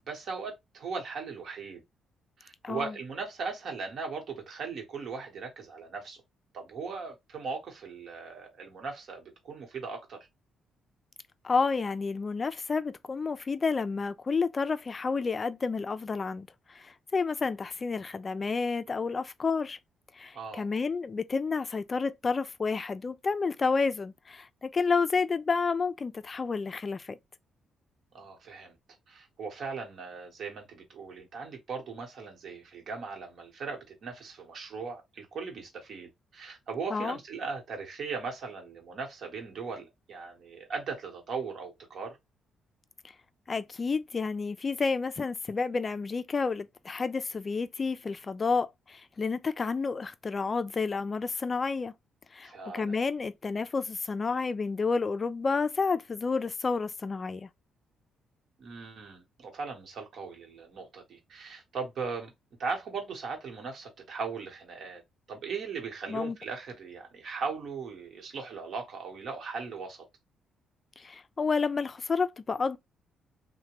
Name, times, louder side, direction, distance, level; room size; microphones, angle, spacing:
voice 1, 0.0-1.8 2.4-6.2 6.5-10.2 20.3-20.7 28.1-28.8 29.1-42.2 52.4-52.9 58.6-62.3 62.6-65.0 65.3-70.0, right 5 dB, 60° right, 1.1 m, -38 dB
voice 2, 11.4-19.8 20.1-27.2 36.9-37.2 43.5-51.9 52.3-57.5 66.1-66.4 71.0-72.8, left 4 dB, 35° left, 0.3 m, -30 dB
2.9 x 2.1 x 2.9 m
cardioid pair, 90°, 0 cm